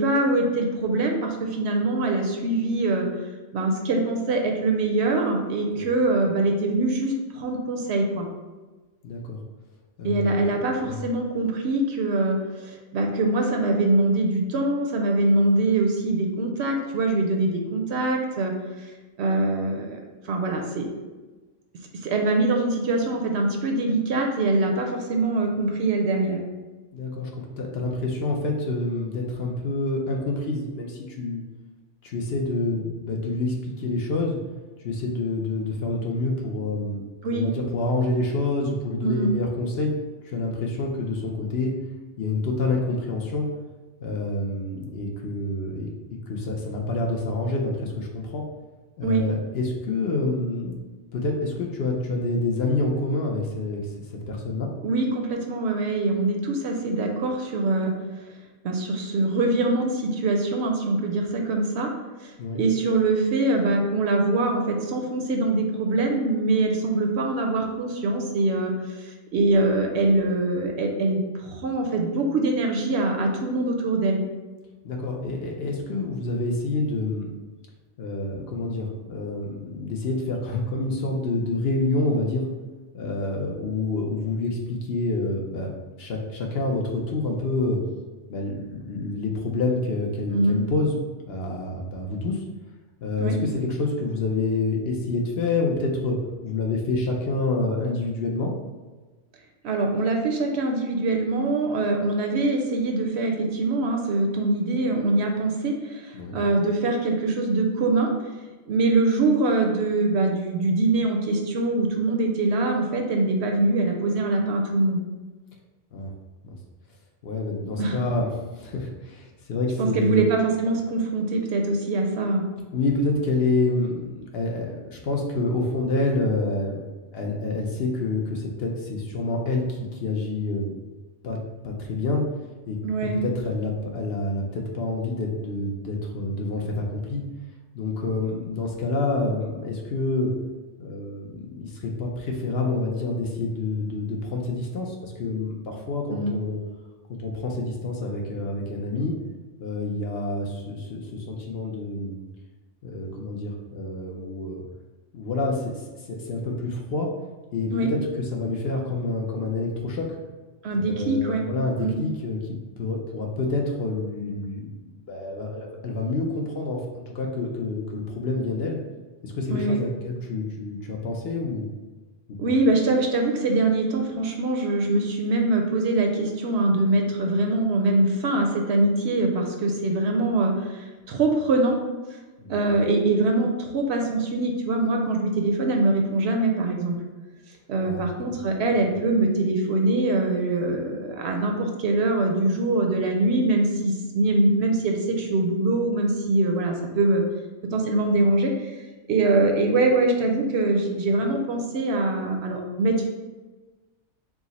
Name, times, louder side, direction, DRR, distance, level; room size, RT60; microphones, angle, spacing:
voice 1, 0.0-3.1 3.5-8.3 10.0-18.5 18.8-18.9 19.2-20.0 20.2-20.9 22.0-26.4 37.2-37.5 39.0-39.3 49.0-49.2 54.8-57.9 58.6-61.9 62.2-74.2 90.3-90.6 93.2-93.4 99.6-108.1 108.7-115.0 117.8-118.0 119.8-122.4 132.8-133.2 146.1-146.3 157.7-157.9 160.6-161.4 161.8-161.9 169.5-169.8 172.4-181.8 182.5-187.0 187.7-197.2 197.6-198.7 199.1-203.1, right 2 dB, 65° right, 2 dB, 0.8 m, -23 dB
voice 2, 9.0-9.4 10.0-10.5 10.8-11.0 26.9-31.4 32.0-34.4 34.8-37.0 37.3-39.9 40.2-41.7 42.2-43.5 44.0-45.9 46.3-48.4 49.0-50.8 51.1-53.9 54.3-54.7 62.4-62.6 74.8-77.3 78.0-82.4 82.9-85.7 86.0-87.8 88.3-90.9 91.3-92.4 93.0-96.2 96.4-98.5 106.1-106.4 115.9-116.1 116.4-116.6 117.2-118.3 118.6-120.2 122.7-130.7 131.2-131.4 131.6-132.2 132.7-132.8 133.2-137.2 137.7-140.3 140.8-146.6 147.2-149.1 149.6-152.2 152.8-154.7 155.1-157.1 157.5-158.0 158.3-160.1 160.9-162.4 162.8-164.7 165.0-168.8 169.2-171.7 172.3-172.5 182.4-182.6 187.8-188.0, left 2 dB, 60° left, 0 dB, 0.8 m, -27 dB
4.7 x 2.0 x 4.0 m, 1.2 s
omnidirectional pair, 1.3 m